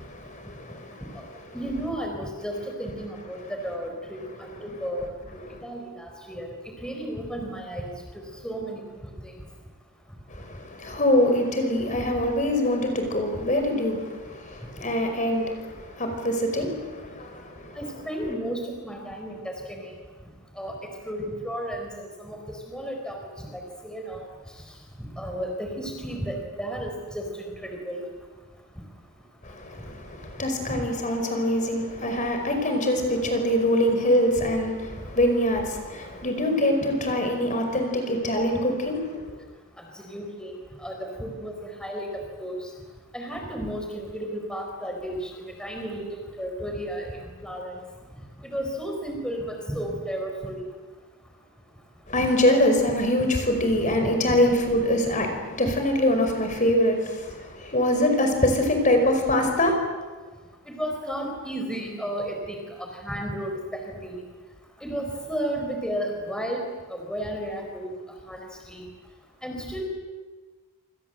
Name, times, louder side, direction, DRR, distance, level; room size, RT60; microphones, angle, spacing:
voice 1, 0.3-1.0 10.3-16.7 17.1-17.7 29.4-39.0 52.1-59.7, left 1 dB, 35° left, 5 dB, 5.0 m, -24 dB
voice 2, 1.5-2.5 2.8-4.5 4.8-5.1 5.6-6.5 6.8-7.9 8.4-8.8 17.8-19.9 20.6-20.7 21.1-22.4 22.7-24.3 25.2-27.2 27.6-28.0 40.1-40.5 40.8-41.5 41.8-42.1 42.4-42.6 43.1-45.2 45.6-47.8 48.5-50.6 60.8-63.5 64.0-64.2 64.8-66.6 66.9-67.9 68.3-68.8 69.4-69.8, equal, 5° left, 2 dB, 4.1 m, -33 dB
27.5 x 27.0 x 7.9 m, 1.4 s
head